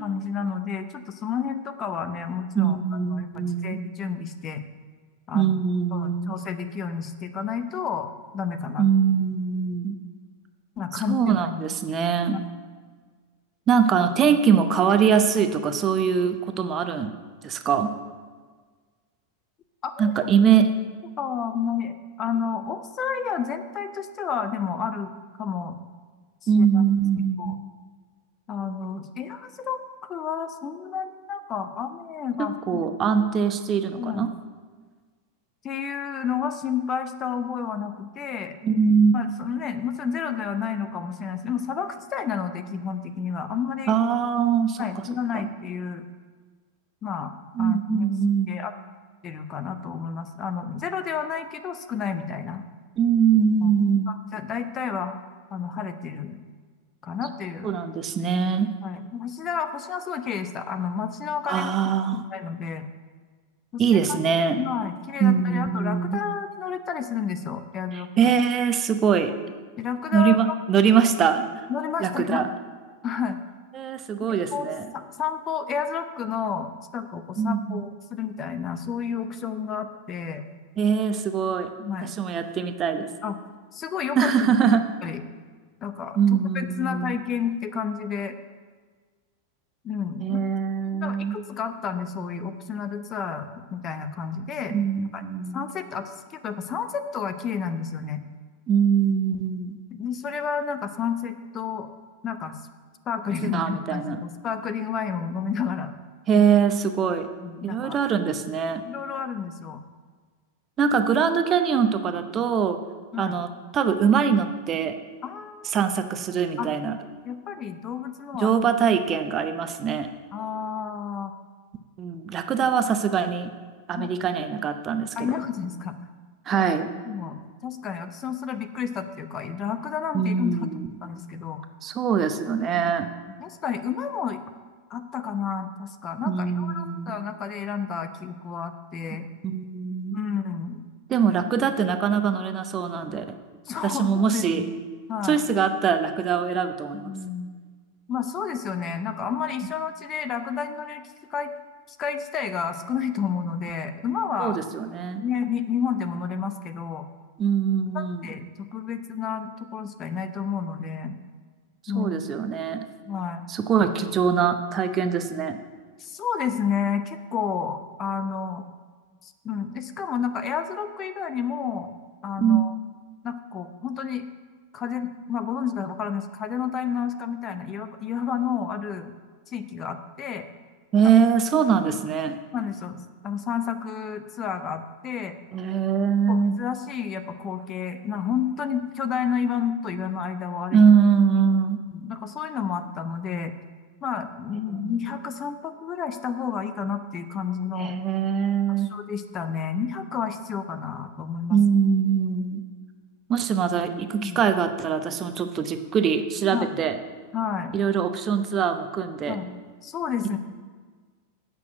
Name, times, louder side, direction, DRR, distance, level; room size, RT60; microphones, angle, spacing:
voice 1, 0.0-4.7 5.3-5.5 5.9-8.9 10.8-11.6 12.3-12.4 19.8-20.1 21.2-25.1 25.4-25.8 26.4-26.8 27.4-27.6 28.5-33.0 34.0-34.3 35.6-38.6 39.1-43.9 44.8-46.0 47.0-47.3 47.6-48.1 48.5-48.7 49.2-52.6 53.6-53.7 54.1-55.2 55.5-56.4 57.0-57.7 58.8-61.7 62.1-62.9 63.7-63.8 64.1-64.2 64.6-68.3 69.8-70.6 71.7-72.5 73.0-73.4 74.5-74.7 74.9-80.4 81.8-82.1 83.2-83.4 83.7-84.5 85.0-85.2 85.8-86.2 86.5-88.4 89.8-90.4 90.9-94.8 95.1-95.2 95.5-98.2 99.9-101.9 102.2-102.6 103.1-105.9 106.4-106.5 107.4-108.0 108.8-109.8 113.1-113.4 115.2-115.7 116.6-116.7 117.2-118.6 120.3-121.3 124.0-124.1 125.2-125.9 126.5-126.7 127.0-130.5 131.0-131.6 132.7-132.8 133.3-134.4 134.9-139.3 140.1-140.8 143.7-144.8 145.1-145.4 146.9-147.5 148.1-151.5 151.9-154.6 155.2-157.1 157.9-161.2 161.9-162.2 163.1-163.4 166.0-168.7 169.2-171.9 172.2-172.7 173.2-174.3 174.7-179.1 179.5-180.5 182.5-185.4 186.3-190.8 191.9-193.5 194.0-197.9 198.7-201.6 204.2-204.4 206.5-206.8 207.3-207.7 209.3-209.5 209.8-210.4, left 7 dB, 30° left, 10 dB, 0.7 m, -30 dB
voice 2, 2.5-3.8 5.3-6.3 8.8-10.0 10.9-12.4 13.7-17.1 17.4-17.9 20.0-20.7 26.5-27.6 32.4-34.3 38.6-39.2 43.9-44.8 45.3-45.5 47.5-48.6 53.0-54.1 57.6-58.7 61.5-62.2 63.8-64.6 65.2-66.2 67.9-69.3 70.1-71.7 72.0-72.5 73.7-74.9 77.4-77.8 80.8-81.7 82.0-83.1 84.2-84.8 86.2-87.2 90.2-91.4 94.7-95.6 98.7-99.8 103.4-104.2 106.3-107.3 107.6-108.8 110.8-112.8 113.2-114.9 115.6-117.0 118.4-120.1 122.0-123.5 123.9-125.3 126.5-126.9 130.1-130.7 131.8-133.1 136.2-137.1 139.4-140.2 141.1-143.4 143.8-144.6 145.2-147.1 154.4-155.2 157.4-158.2 161.9-162.8 163.5-165.6 172.4-172.6 180.9-182.4 185.5-186.5 190.7-191.8 194.7-194.9 197.8-198.9 201.5-202.6 203.3-206.9 207.7-209.4, right 7 dB, 30° right, 8 dB, 0.8 m, -22 dB
8.4 x 6.3 x 7.7 m, 1.5 s
figure-of-eight pair, 90°, 0 cm